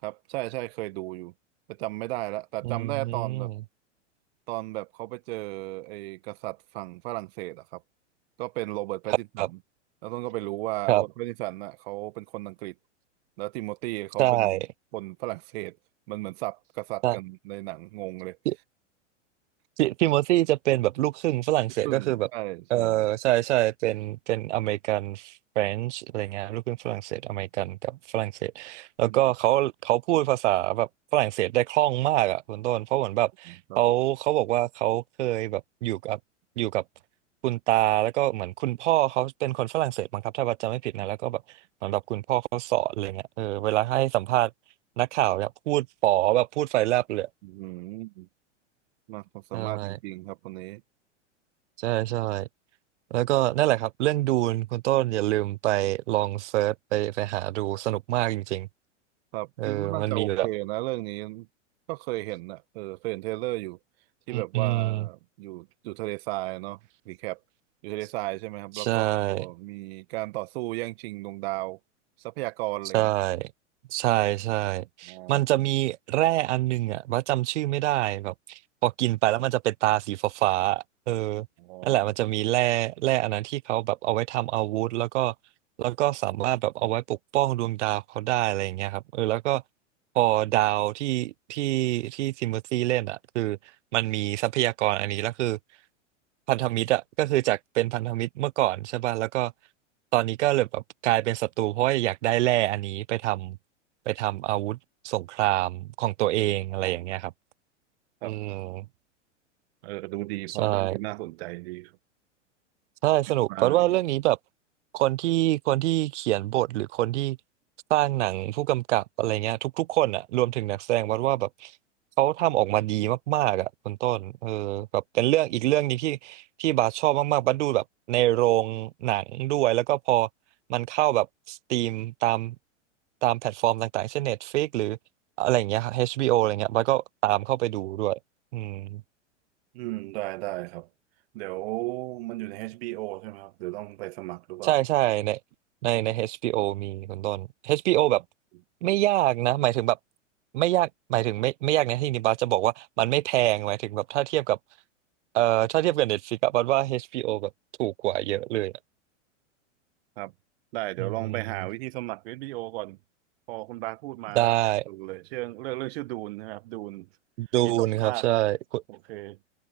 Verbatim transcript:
ครับใช่ๆเคยดูอยู่แต่จำไม่ได้แล้วแต่อืจำได้ตอนแบบมตอนแบบเขาไปเจอไอ้กษัตริย์ฝั่งฝรั่งเศสอะครับก็เป็นโรเบิร์ตแพตตินสันครับแล้วต้นก็ไปรู้ว่าโรเบิร์ตแพตครับตินสันน่ะเขาเป็นคนอังกฤษแล้วทิโมธีเขาใช่เป็นคนฝรั่งเศสมันเหมือนสับกษัตริย์กันใช่ในหนังงงเลยพี่พี่พี่โมซี่จะเป็นแบบลูกครึ่งฝรั่งเศสครึ่งก็คือแบบใช่เออใช่ใช่ใช่เป็นเป็นอเมริกันเฟรนช์อะไรเงี้ยลูกครึ่งฝรั่งเศสอเมริกันกับฝรั่งเศสแล้วก็เขาเขาพูดภาษาแบบฝรั่งเศสได้คล่องมากอ่ะคุณต้นเพราะเหมือนแบบเขาครับเขาบอกว่าเขาเคยแบบอยู่กับอยู่กับคุณตาแล้วก็เหมือนคุณพ่อเขาเป็นคนฝรั่งเศสมั้งครับถ้าว่าจำไม่ผิดนะแล้วก็แบบเหมือนแบบคุณพ่อเขาสอนอะไรเงี้ยเออเวลาให้สัมภาษณ์นักข่าวเนี่ยพูดป๋อแบบพูดไฟแลบเลยอืมมากความใชสามารถจริง่ๆครับคนนี้ใช่ใช่ แล้วก็นั่นแหละครับเรื่องดูนคุณต้นอย่าลืมไปลองเซิร์ชไปไปหาดูสนุกมากจริงครับๆเออคิดว่าน่าจะโอเคมันมีแบบนะเรื่องนี้ก็เคยเห็นนะเออเคยเห็นเทรลเลอร์อยู่ที่อืมอืแบบว่ามอยู่อยู่ทะเลทรายเนาะรีแคปอยู่ทะเลทรายใช่ไหมครับแล้วใช่ก็มีการต่อสู้แย่งชิงดวงดาวทรัพยากรอะไรอใช่ย่างงี้ใช่ใช่อ๋อมันจะมีแร่อันหนึงอ่ะว่าจำชื่อไม่ได้แบบพอกินไปแล้วมันจะเป็นตาสีฟ้าๆเอออ๋อนั่นแหละมันจะมีแร่แร่อันนั้นที่เขาแบบเอาไว้ทำอาวุธแล้วก็แล้วก็สามารถแบบเอาไว้ปกป้องดวงดาวเขาได้อะไรอย่างเงี้ยครับเออแล้วก็ พอดาวที่ที่ที่ซิมเมอร์ซี่เล่นอ่ะคือมันมีทรัพยากรอันนี้แล้วคือพันธมิตรอ่ะก็คือจากเป็นพันธมิตรเมื่อก่อนใช่ป่ะแล้วก็ตอนนี้ก็เลยแบบกลายเป็นศัตรูเพราะว่าอยากได้แร่อันนี้ไปทำไปทำอาวุธสงครามของตัวเองอะไรอย่างเงี้ยครับอืครับมเออดูดีพล็อใช่ ตเรื่องนี้น่าสนใจดีครับใช่สนุกเพราะว่ามาเรื่องนี้แบบคนที่คนที่เขียนบทหรือคนที่สร้างหนังผู้กำกับอะไรเงี้ยทุกๆคนอ่ะรวมถึงนักแสดงวัดว่าแบบเขาทำออกมาดีมากๆอ่ะคุณต้นเออแบบเป็นเรื่องอีกเรื่องนี้ที่ที่บาสชอบมากๆบัสดูแบบในโรงหนังด้วยแล้วก็พอมันเข้าแบบสตรีมตามตามแพลตฟอร์มต่างๆเช่น Netflix หรืออะไรอย่างเงี้ย เอช บี โอ อะไรเงี้ยบัสก็ตามเข้าไปดูด้วยอืมอืมได้ได้ครับเดี๋ยวมันอยู่ใน เอช บี โอ ใช่ไหมครับเดี๋ยวต้องไปสมัครหรือเปล่าใช่ใช่ในในใน เอช บี โอ มีคุณต้น เอช บี โอ แบบไม่ยากนะหมายถึงแบบไม่ยากหมายถึงไม่ไม่ยากในที่นี้บาสจะบอกว่ามันไม่แพงหมายถึงแบบถ้าเทียบกับเอ่อถ้าเทียบกับ Netflix อะบัสว่า เอช บี โอ แบบถูกกว่าเยอะเลยอะครับได้เดี๋อืยวลองไปหาวิธีมสมัคร เอช บี โอ ก่อนพอคุณบาสพูดมาได้แล้วดูเลยเชื่องเรื่องเรื่องชื่อดูนนะครับดูนดูพีทอมท่านครับใช่คุณโอเค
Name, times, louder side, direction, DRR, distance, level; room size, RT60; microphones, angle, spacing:
voice 1, 0.0-1.3 1.7-3.5 4.5-7.8 8.4-9.6 10.0-12.7 13.4-14.6 14.9-15.8 16.1-18.4 21.8-23.1 29.0-29.2 33.5-33.8 47.4-48.3 49.1-50.8 59.3-61.5 61.9-63.8 64.3-66.8 67.0-67.4 67.8-71.8 72.2-73.1 75.1-75.4 81.6-82.0 106.8-107.1 108.2-108.4 109.8-111.9 113.5-114.0 139.7-140.9 141.3-144.8 160.2-160.3 160.7-163.0 163.5-164.5 164.9-167.1 167.6-168.5 168.9-169.4, right 21 dB, 55° right, 1.7 m, -35 dB
voice 2, 2.6-3.5 9.1-9.5 10.9-11.0 14.2-14.6 17.0-17.2 18.5-18.6 19.8-22.3 22.7-36.2 36.6-36.8 37.4-41.4 41.8-44.5 45.0-47.3 49.5-50.0 51.8-52.5 53.1-58.7 59.6-60.5 64.3-65.1 68.8-69.5 72.9-73.5 73.9-81.5 81.8-85.3 85.8-89.6 90.2-93.6 93.9-95.6 96.5-99.5 100.1-103.6 104.1-104.8 105.0-107.3 108.2-108.9 110.5-111.0 113.0-114.4 114.9-117.4 117.9-121.7 122.2-130.3 130.7-132.6 133.2-135.0 135.4-138.2 138.5-139.0 144.6-145.4 145.8-148.2 148.8-150.0 150.5-154.6 155.3-157.5 157.8-158.7 161.0-161.1 164.4-164.8 167.4-168.8, right 16 dB, 70° right, 0.5 m, -25 dB
open air
hypercardioid pair, 110°, 37 cm